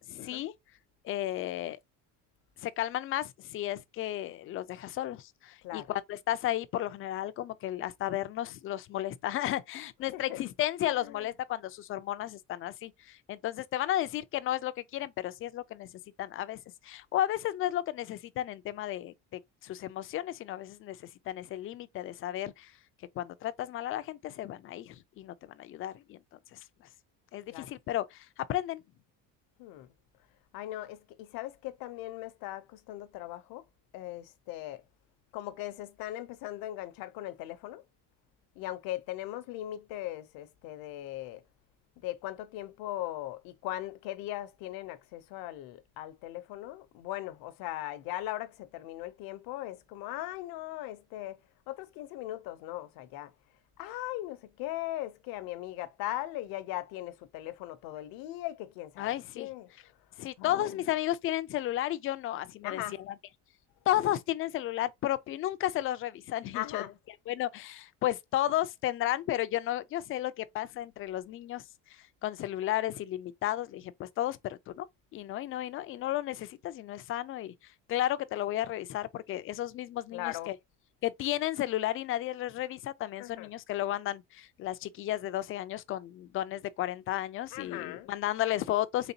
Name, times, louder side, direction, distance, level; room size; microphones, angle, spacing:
voice 1, 0.1-0.5 1.0-1.8 2.6-15.9 16.2-22.7 23.2-26.2 26.5-26.6 27.3-28.8 59.0-59.5 60.2-63.1 63.9-66.8 67.3-71.6 71.9-74.9 75.1-80.5 81.0-89.1, left 13 dB, 35° left, 0.4 m, -33 dB
voice 2, 10.0-10.4 10.8-11.3 27.5-27.7 29.6-29.9 30.5-33.6 33.9-34.8 35.3-37.8 38.6-41.4 42.0-51.4 51.7-53.3 53.8-59.7 60.4-60.9 62.6-63.0 66.5-67.0 80.1-80.5 83.2-83.5 87.5-88.1, left 15 dB, 70° left, 0.7 m, -39 dB
4.0 x 3.2 x 2.8 m
cardioid pair, 130°, 37 cm